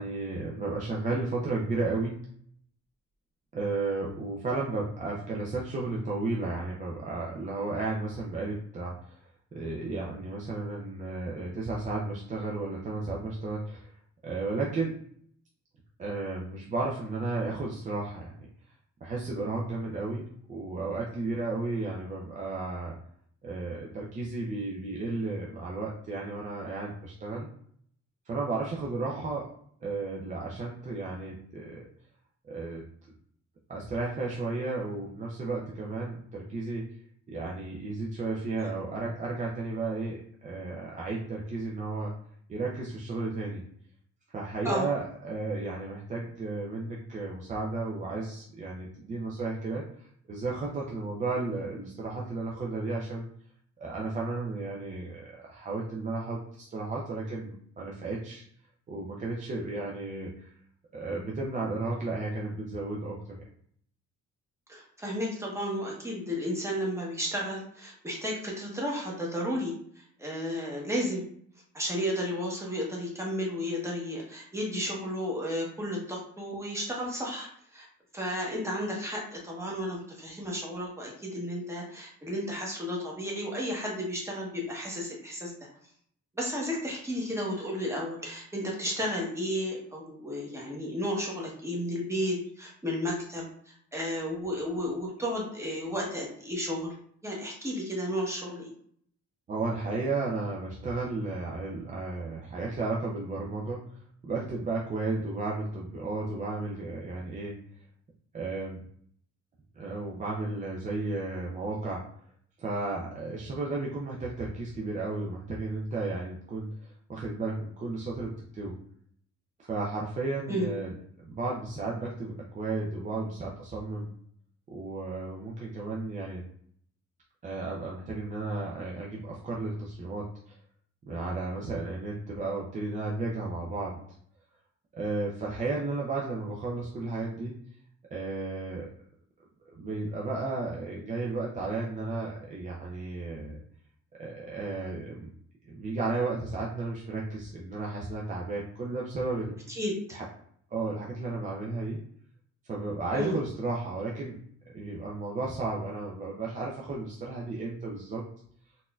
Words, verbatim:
يعني بابقى شغال لفترة كبيرة أوي، آآ وفعلًا بابقى في جلسات شغل طويلة، يعني بابقى اللي هو قاعد مثلًا بقى لي بتاع آآ يعني مثلًا آآ تسع ساعات باشتغل والّا تمن ساعات باشتغل، آآ ولكن آآ مش باعرف إن أنا آخُد استراحة، يعني باحس بإرهاق جامد أوي، وأوقات كبيرة أوي يعني بابقى آآ تركيزي بي بيقِل مع الوقت يعني وأنا قاعد باشتغل، فأنا ما باعرفش آخُد الراحة آآ ل عشان ت يعني ت آآ ت أستريّح فيها شوية، وفي نفس الوقت كمان تركيزي يعني يزيد شوية فيها أو أرج أرجع تاني بقى إيه، آآ أعيد تركيزي إن هو يركّز في الشغل تاني. فحقيقة آه. آآ يعني محتاج آه، منِّك مساعدة وعايز يعني تدّيني نصايح كده، إزاي أخطّط لموضوع ال الاستراحات اللي أنا آخُدها دي عشان أنا فعلًا يعني حاولت إن أنا أحُط استراحات ولكن ما نفعتش وما كانتش يعني آآ بتمنع الإرهاق، لأ هي كانت بتزوّده أكتر يعني. فاهماك طبعًا، وأكيد الإنسان لمّا بيشتغل محتاج فترة راحة، ده ضروري، آآ لازم عشان يقدر يواصل ويقدر يكمّل ويقدر ي يدّي شغله آآ كل طاقته ويشتغل صح. فأنت عندك حق طبعًا وأنا متفهّمة شعورك، وأكيد إن أنت اللي أنت حاسّه ده طبيعي، وأي حد بيشتغل بيبقى حاسس الإحساس ده. بس عايزاك تحكي لي كده وتقول لي الأول، أنت بتشتغل إيه أو يعني نوع شغلك إيه، من البيت، من المكتب، آآ و و وبتقعد آآ وقت قد إيه شغل؟ يعني احكِ لي كده نوع الشغل إيه؟ هو الحقيقة أنا باشتغل ال آآ حاجات ليها علاقة بالبرمجة، وباكتب بقى كواد وباعمل تطبيقات وباعمل يعني إيه، آمم آآ وباعمل زي مواقع، فالشغل ده بيكون محتاج تركيز كبير أوي، ومحتاج إن أنت يعني تكون واخد بالك من كل سطر بتكتبه، فحرفيًا إمم. باقعد بالساعات باكتب أكواد، وباقعد بالساعات أصمم، وممكن كمان يعني آآ أبقى محتاج إن أنا أ أجيب أفكار للتصميمات من على مثلًا النت بقى، وابتدي إن أنا أدمجها مع بعض. آآ فالحقيقة إن أنا بعد لمّا باخلّص كل الحاجات دي، آآ بيبقى بقى جاي الوقت عليّا إن أنا يعني آآ بييجي عليّا وقت ساعات إن أنا مش مركّز، إن أنا حاسس إن أنا تعبان، كل ده بسبب ال أكيد. الح آه، الحاجات اللي أنا باعملها دي، فبابقى عايز إمم. آخُد استراحة ولكن بيبقى الموضوع صعب، أنا ما بابقاش عارف آخُد الاستراحة دي إمتى بالضبط،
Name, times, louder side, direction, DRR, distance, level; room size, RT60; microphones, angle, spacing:
voice 1, 0.0-2.3 3.5-9.2 9.5-13.9 14.2-15.0 16.0-18.4 19.0-22.9 23.4-27.5 28.3-29.5 29.8-31.8 32.5-32.8 33.7-36.9 37.3-42.1 42.5-43.6 44.3-53.3 53.8-58.4 58.9-60.5 60.9-63.2 99.5-104.0 104.2-107.6 108.3-108.8 109.8-112.0 112.6-118.8 119.6-124.1 124.7-126.4 127.4-130.6 131.1-134.0 134.9-137.6 138.1-138.9 139.7-143.6 144.2-145.3 145.7-149.6 150.1-150.2 150.7-152.0 152.6-154.4 154.7-158.2, right 3 dB, 25° right, -3 dB, 0.4 m, -33 dB
voice 2, 64.7-71.2 71.7-77.9 78.1-85.5 86.4-96.9 97.2-98.7 120.5-120.7 149.7-150.2 153.1-153.3, equal, 10° right, -3 dB, 0.8 m, -33 dB
4.0 x 2.5 x 2.2 m, 0.63 s
cardioid pair, 155°, 30 cm